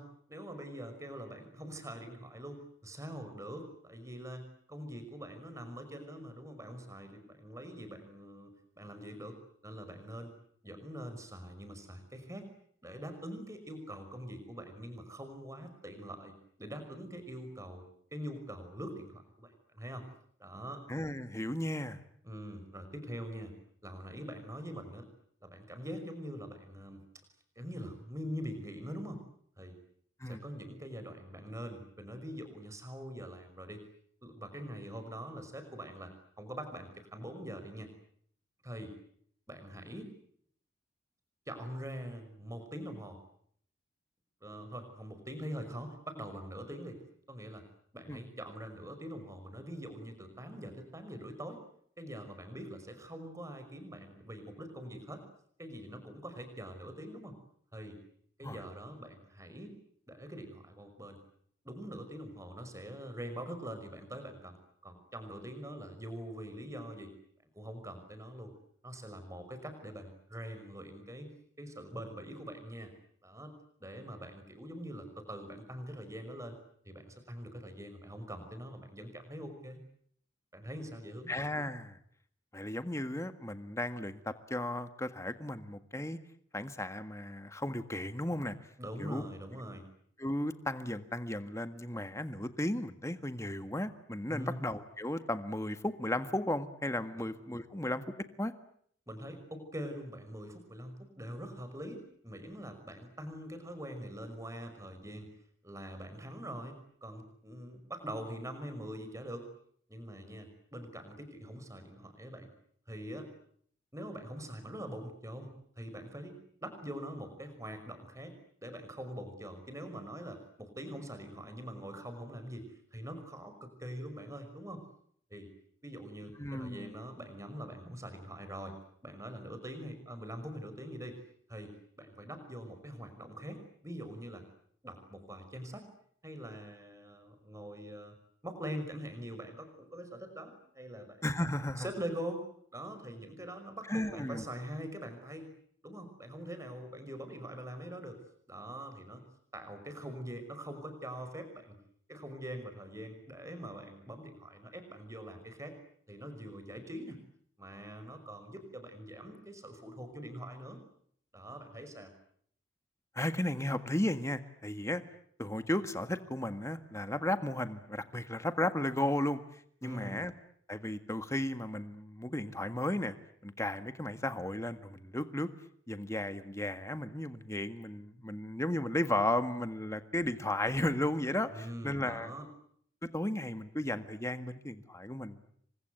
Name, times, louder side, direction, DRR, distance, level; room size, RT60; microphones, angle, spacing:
voice 1, 0.0-9.4 9.6-10.3 10.6-12.5 12.8-16.3 16.6-20.1 20.4-20.8 22.2-23.6 23.8-25.1 25.4-27.0 27.6-29.2 29.6-29.8 30.2-33.9 34.2-37.9 38.6-38.9 39.5-40.1 41.5-43.2 44.4-47.0 47.3-47.7 47.9-51.6 52.0-55.2 55.6-57.4 57.7-58.0 58.4-59.7 60.1-61.2 61.6-64.6 64.8-67.1 67.5-68.5 68.8-71.3 71.6-72.9 73.2-73.5 73.8-76.6 76.8-79.8 80.5-81.3 88.8-89.9 94.3-94.6 97.2-97.3 99.1-105.3 105.6-109.5 109.9-112.5 112.9-113.3 113.9-118.4 118.6-124.8 125.3-125.5 125.8-128.8 129.0-131.2 131.5-134.5 134.8-135.8 136.2-138.2 138.4-141.5 141.8-142.4 142.7-145.5 145.8-148.2 148.5-149.2 149.5-151.8 152.1-155.7 156.1-157.2 157.6-160.8 161.3-162.1 169.8-170.2 181.5-182.5, equal, 15° right, 8 dB, 5.6 m, -44 dB
voice 2, 20.9-22.0 30.2-30.4 48.1-48.2 58.4-58.6 81.3-82.0 82.5-86.2 86.5-88.5 89.0-89.2 90.2-98.0 98.4-98.5 126.4-126.9 141.2-141.9 143.9-144.4 163.1-165.0 165.4-170.3 170.7-173.2 173.4-175.5 175.9-182.3 183.0-185.4, left 1 dB, 15° left, 10 dB, 1.6 m, -35 dB
29.0 x 24.5 x 8.1 m, 0.63 s
head